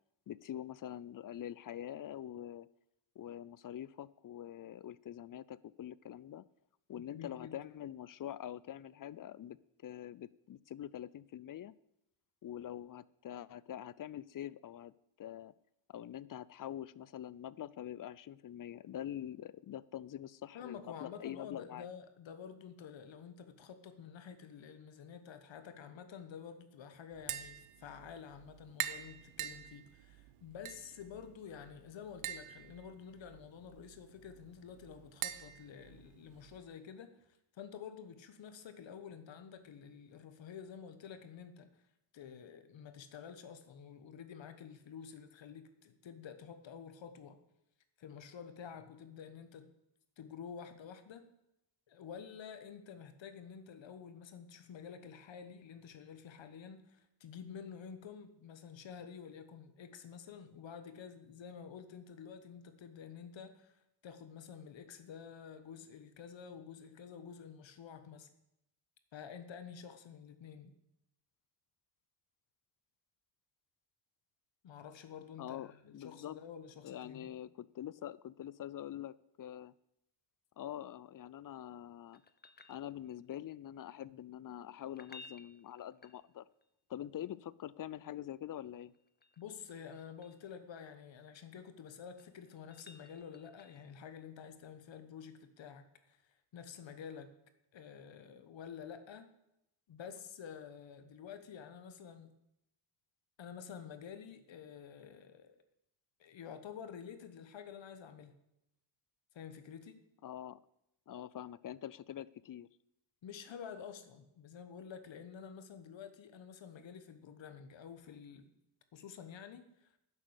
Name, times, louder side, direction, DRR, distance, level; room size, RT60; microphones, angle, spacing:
voice 1, 0.3-2.7 3.2-6.4 6.9-11.7 12.4-14.9 15.2-15.5 15.9-21.9 75.4-76.4 76.8-79.7 80.6-82.2 82.7-86.5 86.9-88.9 110.2-110.6 111.1-112.7, left 11 dB, 45° left, 21 dB, 0.5 m, -45 dB
voice 2, 7.1-7.6 20.5-37.3 37.5-41.8 42.1-47.4 48.0-49.7 50.2-51.2 51.9-68.3 69.1-70.7 74.6-77.3 89.4-97.3 97.7-99.3 99.9-102.3 103.4-105.6 106.2-108.4 109.3-110.0 113.2-118.5 118.9-119.9, left 7 dB, 65° left, 9 dB, 1.4 m, -50 dB
Tap, 27.1-36.6, right 12 dB, 90° right, 0.9 m, -46 dB
sound 1, 82.1-83.4 84.8-86.7 88.8-90.5 91.9-94.0 96.7-96.8, left 3 dB, 20° left, 0.8 m, -58 dB
10.5 x 7.7 x 8.0 m, 0.83 s
cardioid pair, 90°, 49 cm